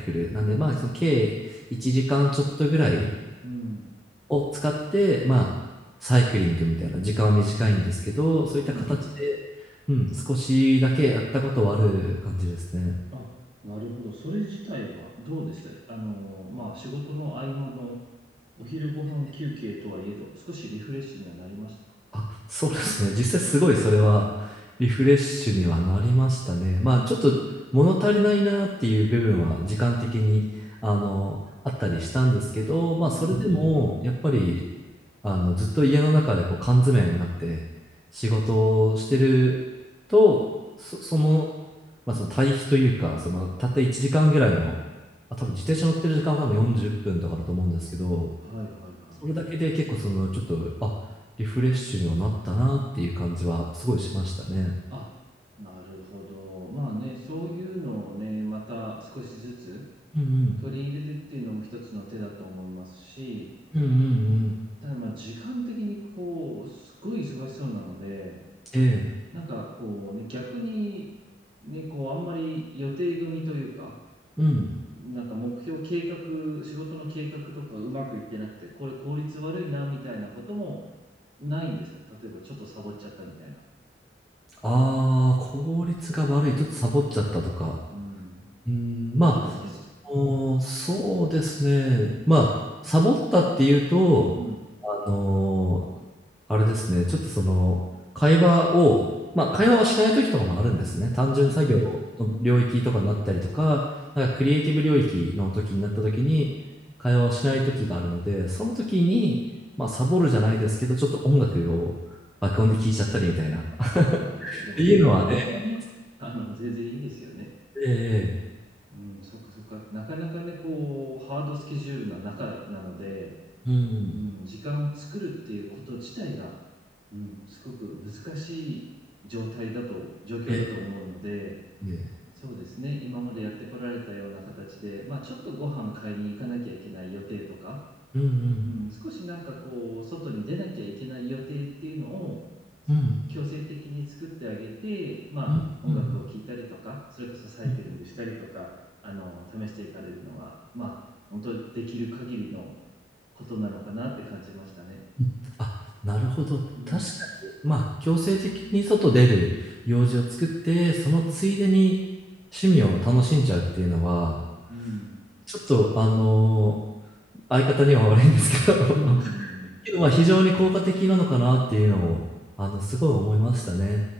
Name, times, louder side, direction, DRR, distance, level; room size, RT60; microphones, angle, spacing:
voice 1, 0.1-3.1 4.3-5.5 6.0-9.4 9.9-13.0 22.1-22.2 22.5-27.4 27.7-31.4 31.8-34.7 35.2-37.6 38.1-39.6 40.1-40.4 40.8-41.5 42.1-44.8 45.4-48.3 49.2-50.9 51.4-54.7 60.1-60.6 63.7-64.6 68.7-69.1 74.4-74.8 84.6-87.8 88.7-89.3 90.0-92.5 92.8-94.3 94.8-95.9 96.5-97.8 98.1-99.0 99.3-103.8 104.1-106.5 107.0-109.4 109.8-111.9 112.4-115.6 117.8-118.3 123.7-124.2 130.5-130.6 131.8-132.1 138.1-138.7 142.9-143.2 145.5-145.6 145.9-146.1 155.6-155.7 156.0-156.6 156.9-157.1 157.4-162.0 162.5-164.4 165.5-166.8 167.5-169.1 169.8-172.2 172.6-174.0, equal, ahead, -5 dB, 0.7 m, -22 dB
voice 2, 3.4-3.9 8.6-9.1 13.1-13.3 13.6-18.0 18.6-21.8 33.0-33.4 48.4-49.2 54.9-55.1 55.6-59.9 60.6-63.5 64.8-68.4 69.3-71.1 71.6-74.0 75.0-80.8 81.4-83.6 87.9-88.4 89.3-89.9 94.3-94.6 101.4-101.8 113.9-115.8 116.2-117.5 118.9-123.3 124.1-126.5 127.1-128.8 129.2-131.5 132.4-137.8 138.6-142.4 143.3-145.5 145.8-148.7 149.0-150.9 151.3-152.7 153.3-155.0 156.8-157.2 164.7-165.2 168.9-169.8, equal, 30° right, -5 dB, 1.9 m, -34 dB
12.5 x 5.6 x 3.2 m, 1.1 s
head